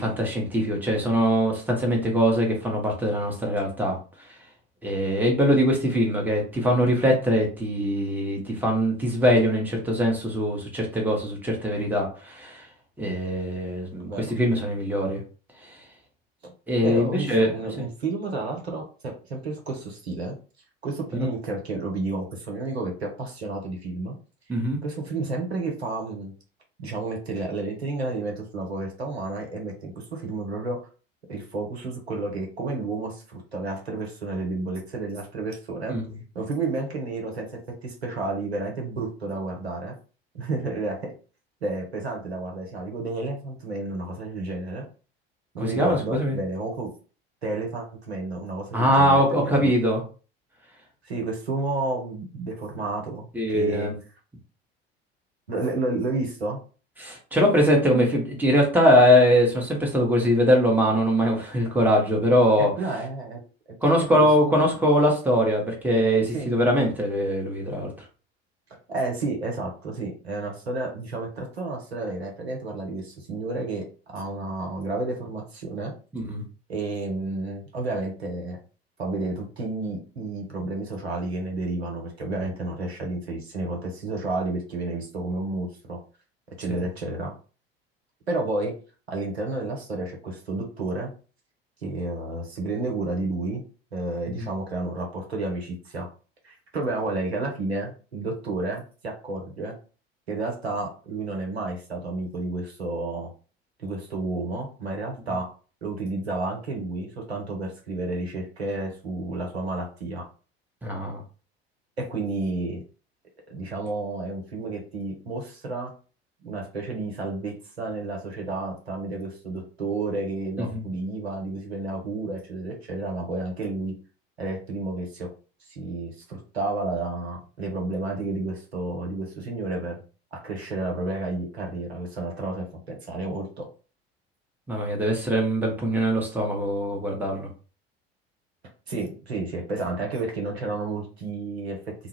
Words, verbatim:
fantascientifico, cioè sono sostanzialmente cose che fanno parte della nostra realtà. E è il bello di questi film che ti fanno riflettere e ti, ti, fan- ti svegliano in certo senso su, su certe cose, su certe verità. E questi Bello. film sono i migliori. E Eh, ho visto invece, un, sì. un film, tra l'altro, se- sempre su questo stile. Questo più di Mhm. nicchia perché lo vedi con questo mio amico che è più appassionato di film. Mhm. Questo è un film sempre che fa, mh, diciamo, mette le, le lettere in gradimento sulla povertà umana e mette in questo film proprio il focus su quello che è come l'uomo sfrutta le altre persone, le debolezze delle altre persone. Mm. È un film in bianco e nero, senza effetti speciali, veramente brutto da guardare. È pesante da guardare, si chiama tipo The Elephant Man, una cosa del genere. Non Come mi si chiama? ricordo Scusami. bene, comunque The Elephant Man, una cosa del Ah, genere. ho, ho Praticamente, capito. sì, quest'uomo deformato Sì, che... eh. L- l- L'hai visto? Ce l'ho presente come film. In realtà eh, sono sempre stato curioso di vederlo, ma non ho mai avuto il coraggio. Eh, Però però è, è- è praticamente conosco, questo... conosco la storia perché è esistito Sì, veramente le- lui, tra l'altro. eh, sì, esatto, sì. È una storia, diciamo, è trattata da una storia vera. E praticamente parla di questo signore che ha una grave deformazione Mhm. e mh, ovviamente fa vedere tutti i, i problemi sociali che ne derivano, perché ovviamente non riesce ad inserirsi nei contesti sociali perché viene visto come un mostro, Sì. eccetera, eccetera. Però poi all'interno della storia c'è questo dottore che eh, si prende cura di lui eh, e Mhm. diciamo creano un rapporto di amicizia. Il problema qual è? Che alla fine il dottore si accorge che in realtà lui non è mai stato amico di questo, di questo uomo, ma in Mhm. realtà lo utilizzava anche lui soltanto per scrivere ricerche sulla sua malattia. Ah, E quindi, eh, diciamo, è un film che ti mostra una specie di salvezza nella società tramite questo dottore che lo mhm. accudiva, di cui si prendeva cura, eccetera, eccetera, ma poi anche lui era il primo che si, si sfruttava la- le problematiche di questo, di questo signore per accrescere la propria cagli- carriera. Questa è un'altra cosa che fa pensare molto. Mamma mia, deve essere un bel pugno nello stomaco guardarlo. Sì, sì, sì, è pesante, anche perché non c'erano molti effetti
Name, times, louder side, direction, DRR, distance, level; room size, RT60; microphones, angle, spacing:
voice 1, 0.0-4.0 4.8-12.7 13.0-15.2 16.7-17.5 24.5-24.8 35.9-36.0 45.6-46.4 48.7-50.0 53.3-53.9 57.0-62.7 63.8-67.9 76.1-76.4 86.7-86.8 94.3-94.4 110.8-111.2 120.6-120.8 134.7-137.5, equal, 5° right, 0 dB, 0.9 m, -22 dB
voice 2, 16.8-20.4 20.8-24.2 24.8-26.3 26.8-30.8 31.3-36.0 36.3-37.5 37.8-39.9 40.3-41.1 41.6-44.8 45.5-46.9 47.4-49.7 51.0-53.3 53.5-53.9 55.5-56.6 62.6-63.4 63.7-64.6 66.3-66.6 68.9-75.9 76.7-78.6 79.0-86.0 86.6-87.3 88.3-88.7 89.1-91.1 91.8-93.6 93.9-96.1 96.4-99.7 100.3-103.3 103.8-105.5 105.8-110.2 112.0-112.8 113.5-115.9 116.4-123.9 124.4-125.3 125.7-130.0 130.3-133.7 138.9-141.9, right 2 dB, 85° right, 0 dB, 0.7 m, -31 dB
2.3 x 2.0 x 3.1 m, 0.37 s
figure-of-eight pair, 70°, 31 cm